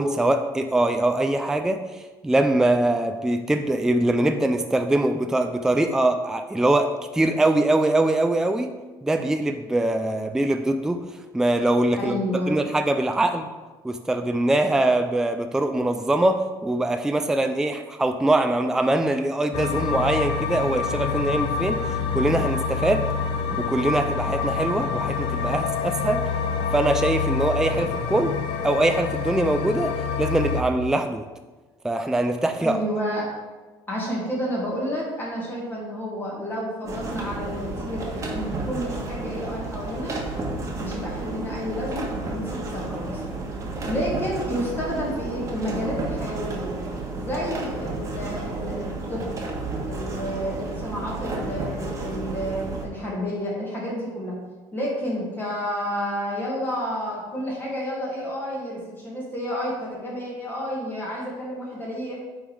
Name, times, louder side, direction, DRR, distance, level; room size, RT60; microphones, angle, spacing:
voice 1, 0.0-8.7 9.0-11.0 11.3-12.2 12.5-13.5 13.8-21.8 22.1-23.1 23.5-26.2 26.7-28.3 28.6-31.3 31.8-32.8, right 1 dB, 5° right, 6 dB, 0.4 m, -23 dB
voice 2, 12.0-12.6 32.6-33.3 33.9-40.1 40.8-43.4 43.9-46.7 47.1-49.3 49.9-54.4 54.7-62.2, equal, 20° left, -4 dB, 2.1 m, -30 dB
sound 1, 19.5-30.6, left 5 dB, 70° left, 0.7 m, -26 dB
sound 2, 36.9-52.9, right 2 dB, 30° right, 1.4 m, -32 dB
8.7 x 3.7 x 4.7 m, 1.2 s
cardioid pair, 130°, 10 cm